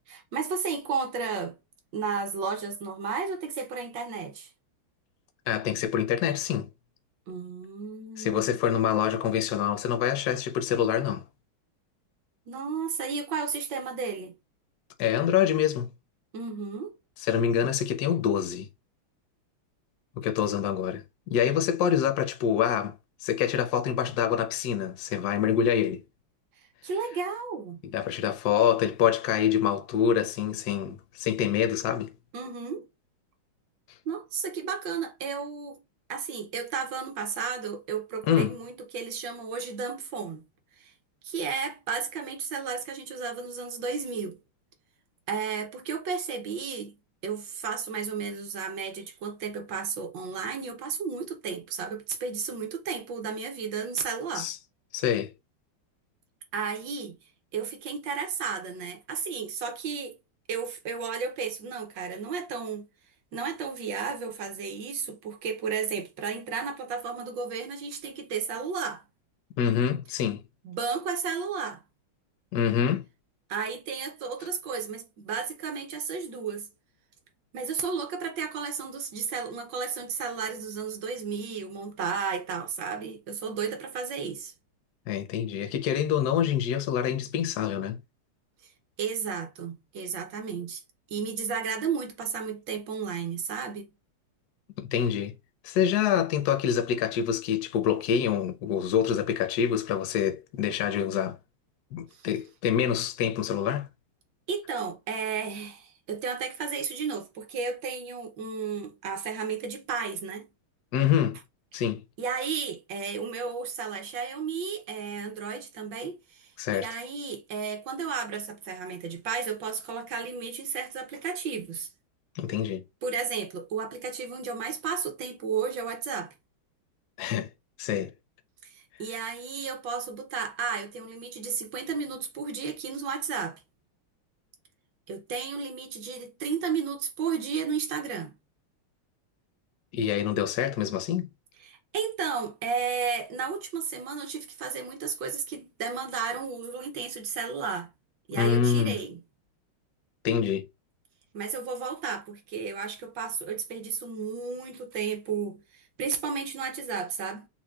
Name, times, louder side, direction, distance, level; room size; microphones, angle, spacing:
voice 1, 0.1-1.5 1.9-4.5 7.3-8.5 12.5-14.3 16.3-16.9 26.8-27.8 32.3-32.8 34.1-35.8 36.1-40.4 40.8-40.9 41.2-44.4 45.3-46.9 47.2-54.5 56.5-57.2 57.5-60.2 60.5-62.8 63.3-69.0 70.6-71.8 73.5-76.7 77.5-84.5 88.6-88.7 89.0-90.8 91.1-93.9 102.1-102.3 104.5-110.5 111.7-111.8 112.2-121.9 123.0-126.3 128.6-133.6 135.1-138.3 141.6-147.9 148.3-149.2 151.3-157.5, right 5 dB, 70° right, 1.3 m, -33 dB
voice 2, 5.5-6.7 8.2-11.2 15.0-15.9 17.2-18.7 20.2-21.0 21.3-26.0 27.9-32.1 38.3-38.5 54.3-54.6 54.9-55.3 69.6-70.4 72.5-73.0 85.1-88.0 94.8-95.3 95.6-101.4 101.9-103.9 110.9-111.4 111.7-112.0 116.6-116.9 122.4-122.8 127.2-127.5 127.8-128.1 139.9-141.3 148.3-149.0 150.2-150.7, left 9 dB, 75° left, 0.9 m, -26 dB
5.9 x 2.1 x 2.3 m
omnidirectional pair, 2.3 m